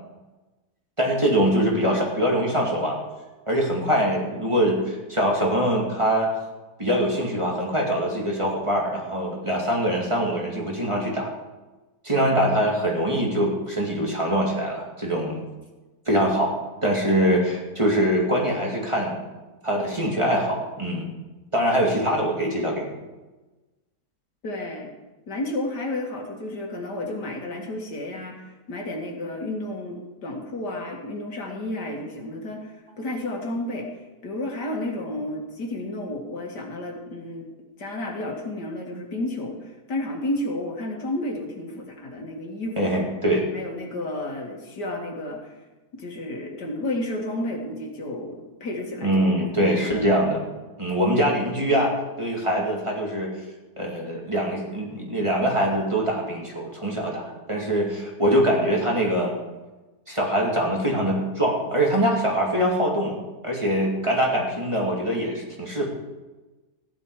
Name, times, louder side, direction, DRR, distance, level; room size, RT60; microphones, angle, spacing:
voice 1, 1.0-3.0 3.5-6.3 6.8-11.3 12.0-15.4 16.1-19.2 19.6-21.1 21.5-23.0 42.8-43.5 49.0-50.4 50.8-51.9 52.2-53.3 53.8-59.3 60.1-65.9, equal, 20° right, -2 dB, 2.4 m, -23 dB
voice 2, 24.4-24.9 25.3-37.5 37.8-43.0 43.5-45.6 45.9-50.2, left 1 dB, 90° left, 1 dB, 2.7 m, -32 dB
15.0 x 11.0 x 4.8 m, 1.1 s
omnidirectional pair, 1.7 m